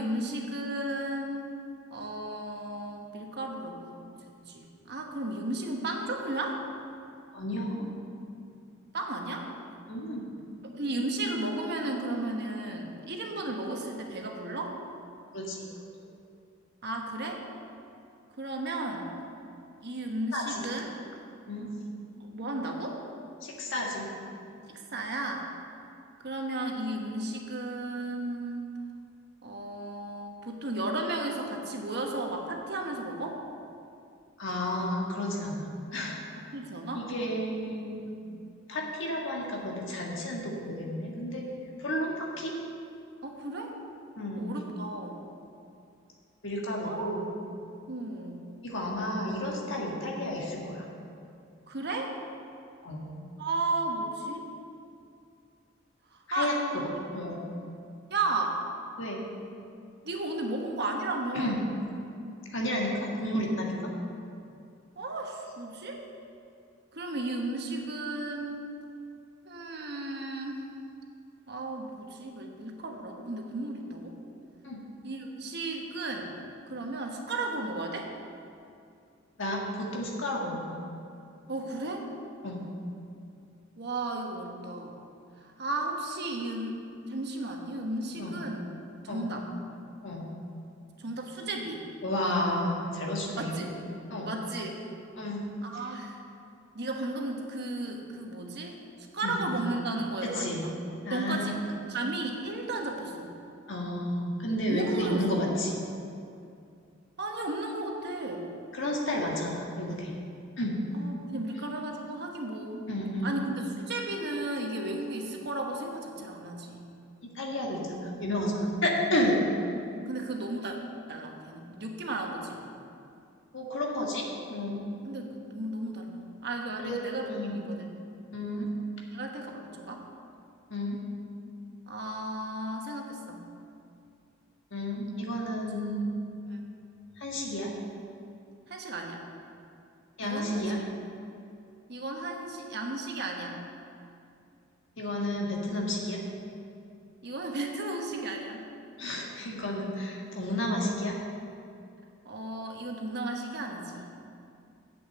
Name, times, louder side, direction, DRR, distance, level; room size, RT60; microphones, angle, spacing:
voice 1, 0.0-1.5 1.9-4.0 4.5-6.6 8.9-9.5 10.7-14.8 16.8-17.4 18.4-19.1 19.8-21.0 22.2-23.0 24.7-25.5 26.2-28.7 29.4-33.4 36.4-37.1 38.2-38.4 43.2-43.7 44.4-45.3 46.8-47.2 47.9-48.4 51.7-52.1 53.4-54.5 56.1-57.0 58.1-58.6 60.0-61.5 65.0-66.0 66.9-68.7 69.5-70.6 71.5-74.2 75.0-76.4 76.7-78.1 81.5-82.1 83.8-84.9 85.4-86.8 87.1-88.7 89.0-89.5 91.0-91.8 93.4-93.8 94.2-94.8 95.6-96.2 96.7-98.8 99.1-100.7 101.1-101.6 101.9-103.4 104.7-105.4 107.2-108.5 110.9-112.9 113.2-116.9 120.1-120.7 121.1-122.6 125.0-127.9 129.1-130.0 131.9-133.5 136.5-136.7 138.7-139.2 140.2-140.7 141.9-143.6 147.2-148.7 152.2-154.1, right 2 dB, 55° right, 2 dB, 1.2 m, -34 dB
voice 2, 7.3-8.0 9.9-10.2 15.3-15.7 20.3-20.6 21.5-21.7 23.4-24.1 34.4-36.2 36.9-38.1 38.7-41.5 41.8-42.5 44.1-44.5 46.4-47.3 48.6-50.9 52.8-53.0 56.3-56.8 57.1-57.4 59.0-59.2 61.3-61.6 62.5-63.7 74.6-74.8 79.4-80.8 82.4-82.6 88.2-88.4 89.1-89.3 90.0-90.3 92.0-93.8 94.1-94.3 95.2-95.4 99.2-99.4 100.2-100.6 101.0-101.5 103.7-105.8 108.7-110.1 110.6-110.8 112.9-113.3 117.2-119.4 123.5-124.8 126.8-127.0 127.3-127.6 128.3-128.7 130.7-131.0 134.7-136.1 137.2-137.7 140.2-140.8 145.0-146.2 149.0-151.1, left 1 dB, 65° left, -1 dB, 1.7 m, -31 dB
8.0 x 6.7 x 7.9 m, 2.5 s
head